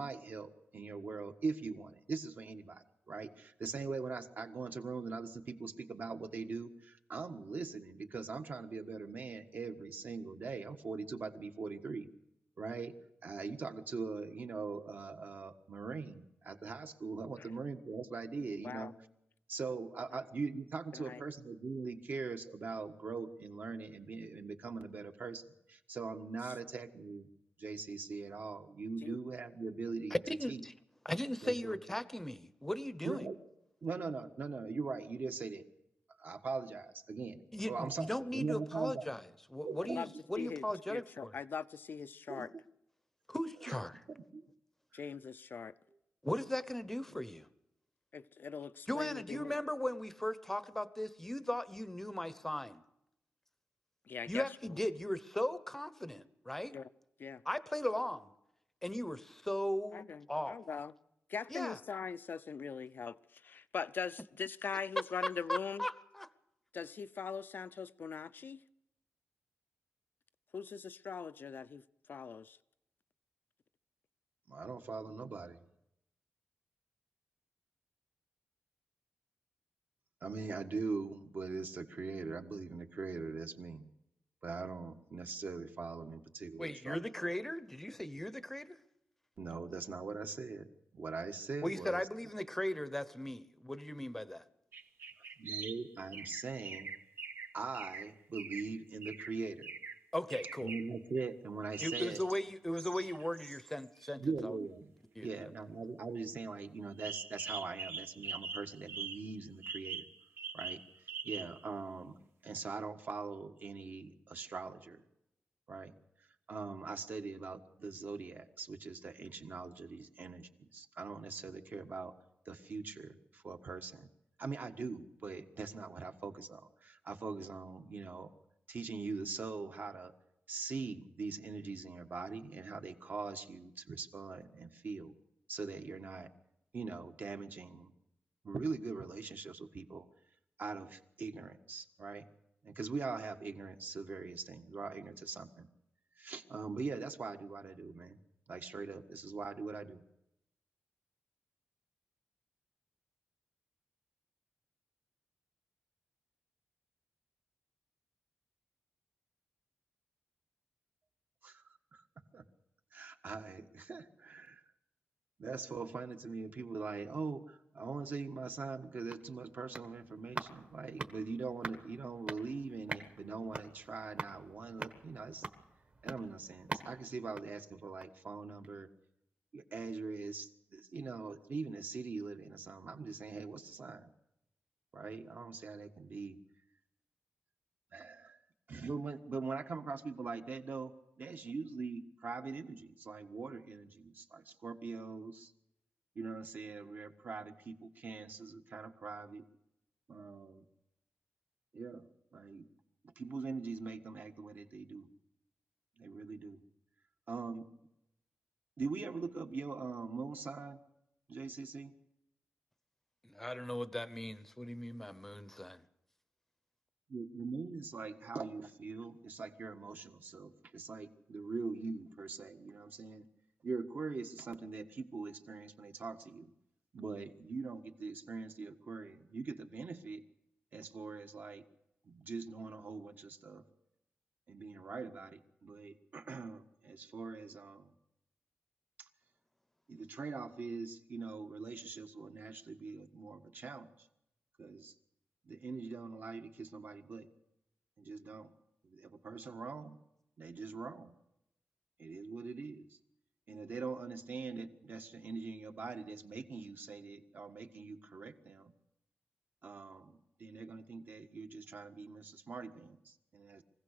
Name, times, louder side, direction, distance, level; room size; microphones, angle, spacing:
voice 1, 0.0-12.1 12.6-12.9 13.2-18.9 19.5-25.4 25.7-27.3 27.6-30.2 30.5-30.6 31.4-31.8 33.0-33.3 33.8-35.6 36.2-39.2 39.6-40.0 42.3-42.5 43.7-43.8 44.1-44.4 74.5-75.6 80.2-83.9 84.4-87.0 89.4-90.7 90.9-92.1 95.4-96.9 97.5-99.7 100.6-102.2 104.2-104.9 105.2-110.1 110.5-110.8 111.2-112.1 112.4-115.0 115.7-115.9 116.5-122.1 122.4-124.1 124.4-128.3 128.7-130.1 130.5-135.1 135.5-136.3 136.7-137.9 138.4-140.1 140.6-142.2 142.6-145.7 146.2-148.2 148.5-150.0 161.4-161.6 161.9-162.0 162.3-162.4 162.9-164.6 165.4-175.5 176.0-178.9 179.5-184.1 184.9-186.4 187.9-188.4 188.7-190.9 191.2-195.5 196.1-199.4 200.1-200.6 201.7-202.1 202.3-202.7 203.2-205.1 206.0-206.6 207.3-207.7 208.8-210.8 211.3-211.9 217.1-223.3 223.6-226.5 226.9-230.2 230.7-231.6 232.1-233.6 234.5-237.9 239.0-239.1 239.9-243.9 244.6-244.9 245.5-247.3 248.0-248.5 248.8-250.0 250.4-251.1 252.0-252.9 253.5-258.7 259.6-263.6, right 4 dB, 50° right, 1.5 m, -42 dB
voice 2, 30.1-30.7 31.0-33.3 37.5-39.2 39.5-41.4 43.3-43.9 46.2-47.5 48.9-52.8 54.3-56.8 57.4-58.3 58.8-60.0 60.3-60.6 61.5-61.8 65.5-66.3 86.6-88.8 91.6-94.5 100.1-100.7 101.8-104.6 105.2-105.3 213.2-215.8, left 1 dB, 10° left, 0.9 m, -38 dB
voice 3, 40.9-42.5 44.9-45.7 48.1-49.6 54.1-54.8 56.7-56.9 57.2-57.4 59.9-60.9 61.3-65.9 66.7-68.6 70.5-71.8 72.1-72.6, left 6 dB, 55° left, 0.6 m, -42 dB
sound 1, 94.7-95.8 96.1-98.7 99.0-99.3 99.6-100.0 100.3-100.9 101.7-102.4 102.7-104.1 107.0-109.4 109.6-111.7, right 5 dB, 75° right, 1.5 m, -43 dB
sound 2, 168.9-178.3 178.6-178.7, right 3 dB, 35° right, 1.4 m, -46 dB
24.0 x 16.5 x 6.7 m
wide cardioid pair, 165°, 4 cm